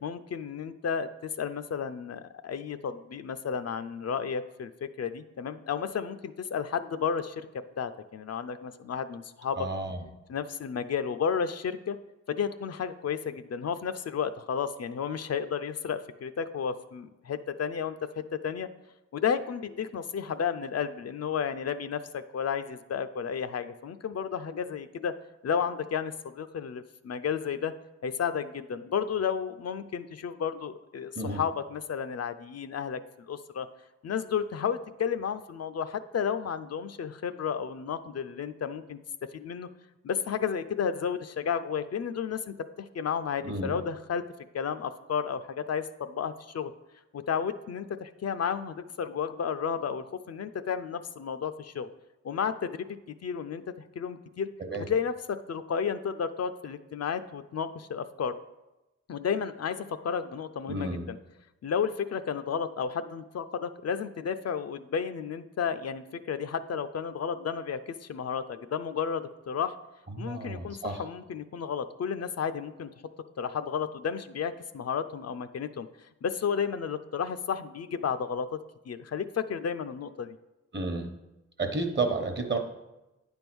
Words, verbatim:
ممكن إن أنت تسأل مثلًا أي تطبيق مثلًا عن رأيك في الفكرة دي تمام، أو مثلًا ممكن تسأل حد برّه الشركة بتاعتك، يعني لو عندك مثلًا واحد من صحابك آه. في نفس المجال وبرّه الشركة، فدي هتكون حاجة كويسة جدًا. هو في نفس الوقت خلاص يعني هو مش هيقدر يسرق فكرتك، هو في م حتّة تانية وأنت في حتّة تانية، وده هيكون بيدّيك نصيحة بقى من القلب، لإن هو يعني لا بينافسك ولا عايز يسبقك ولا أي حاجة. فممكن برضه حاجة زي كده لو عندك يعني الصديق اللي في مجال زي ده هيساعدك جدًا. برضه لو ممكن تشوف برضه آآ إمم. صحابك مثلًا العاديين، أهلك في الأسرة، الناس دول تحاول تتكلم معاهم في الموضوع، حتى لو ما عندهمش الخبرة أو النقد اللي أنت ممكن تستفيد منه، بس حاجة زي كده هتزود الشجاعة جواك، لأن دول ناس أنت بتحكي معاهم عادي، فلو إمم. دخّلت في الكلام أفكار أو حاجات عايز تطبّقها في الشغل واتعودت إن أنت تحكيها معاهم، هتكسر جواك بقى الرهبة أو الخوف إن أنت تعمل نفس الموضوع في الشغل. ومع التدريب الكتير وإن أنت تحكي لهم كتير، تمام. هتلاقي نفسك تلقائيًا تقدر تقعد في الاجتماعات وتناقش الأفكار. ودايمًا عايز أفكّرك بنقطة مهمة جدًا، إمم. لو الفكرة كانت غلط أو حد انتقدك لازم تدافع وتبيّن إن أنت يعني الفكرة دي حتى لو كانت غلط ده ما بيعكسش مهاراتك، ده مجرد اقتراح ممكن آه، يكون صح صح. وممكن يكون غلط. كل الناس عادي ممكن تحط اقتراحات غلط وده مش بيعكس مهاراتهم أو مكانتهم، بس هو دايمًا الاقتراح الصح بييجي بعد غلطات كتير، خلّيك فاكر دايمًا النقطة دي. إمم. أكيد طبعًا، أكيد طبعًا.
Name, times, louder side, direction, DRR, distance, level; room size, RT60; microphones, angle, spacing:
voice 1, 0.0-7.5 7.8-9.6 10.3-12.0 12.3-18.7 19.1-25.1 25.4-27.7 28.0-33.0 33.3-33.7 34.0-39.0 39.3-39.7 40.0-44.2 44.5-46.7 47.1-51.9 52.2-53.6 54.0-54.5 54.9-58.3 59.1-61.2 61.6-69.7 70.2-72.9 73.4-75.9 76.2-78.6 78.9-80.4, left 7 dB, 60° left, 10 dB, 0.4 m, -32 dB
voice 2, 9.6-10.0 31.2-31.4 43.4-43.8 54.6-54.9 60.7-61.0 70.1-71.1 80.7-81.1 81.6-82.6, right 3 dB, 40° right, 6 dB, 1.0 m, -31 dB
9.3 x 3.5 x 6.1 m, 0.99 s
cardioid pair, 70°, 29 cm